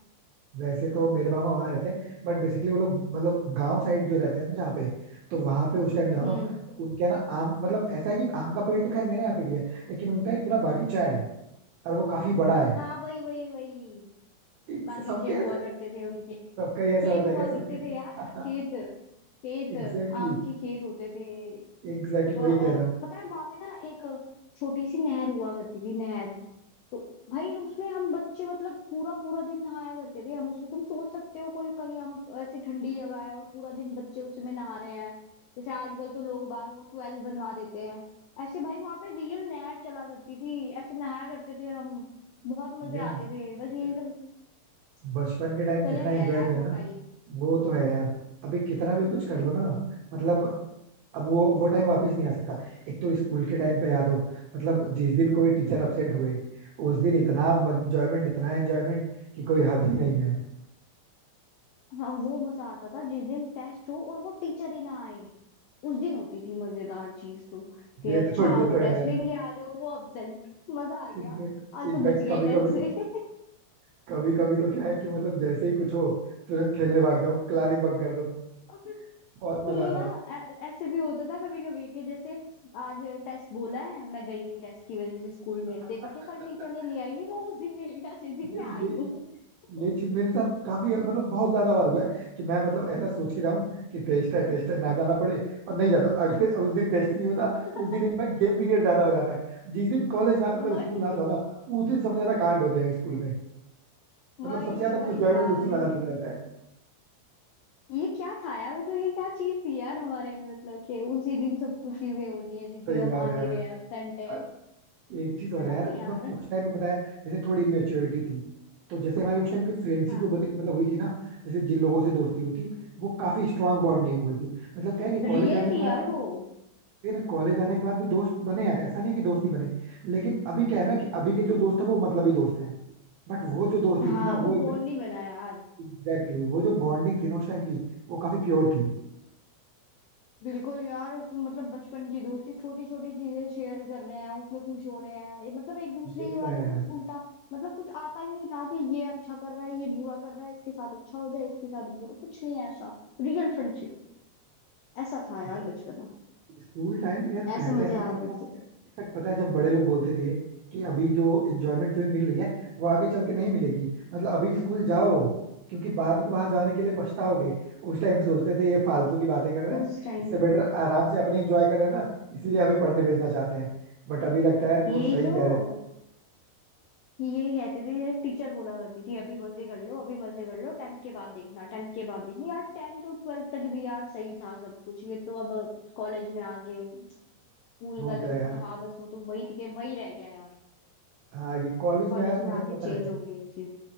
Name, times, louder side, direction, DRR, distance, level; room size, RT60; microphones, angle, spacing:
voice 1, 0.5-1.9 2.2-4.9 5.3-6.4 6.8-11.2 11.8-12.8 14.7-15.6 16.6-17.5 17.7-17.8 18.3-18.5 19.7-20.4 21.8-22.9 42.9-43.2 45.0-46.8 47.3-48.1 48.4-49.8 50.1-50.5 51.1-54.2 54.5-59.0 59.4-60.4 68.0-69.1 71.1-71.5 71.8-72.7 74.1-76.1 76.5-78.3 79.4-80.0 88.5-89.0 89.7-93.7 93.9-101.4 101.7-103.3 104.4-106.4 112.9-113.6 114.3-114.4 115.1-117.0 117.2-118.4 118.9-121.1 121.4-122.7 123.0-125.9 127.0-132.7 133.3-134.7 135.8-137.8 138.1-138.9 146.2-146.8 156.7-158.3 159.0-160.3 160.7-162.5 162.8-165.3 165.7-167.5 167.8-169.8 170.3-173.7 174.1-175.6 188.0-188.5 191.3-193.1, right 3 dB, 70° right, -4 dB, 2.5 m, -26 dB
voice 2, 12.8-14.1 14.9-16.4 17.0-18.9 19.4-21.7 22.4-22.8 23.1-24.2 24.6-26.4 26.9-35.2 35.6-38.0 38.4-42.1 42.4-44.1 45.8-47.0 61.9-65.3 65.8-70.4 70.7-71.4 71.7-73.2 78.7-79.0 79.7-82.4 82.7-89.2 97.6-97.9 100.5-100.9 104.4-106.2 107.9-114.4 115.7-116.4 120.1-120.5 125.2-126.4 134.0-135.6 140.4-147.2 147.5-152.9 153.2-153.9 155.0-156.1 157.5-158.6 169.7-170.5 174.9-175.8 177.2-185.7 186.0-187.1 187.8-190.5 192.1-193.7, left 4 dB, 85° left, -1 dB, 2.0 m, -34 dB
7.5 x 5.1 x 3.0 m, 0.83 s
omnidirectional pair, 4.9 m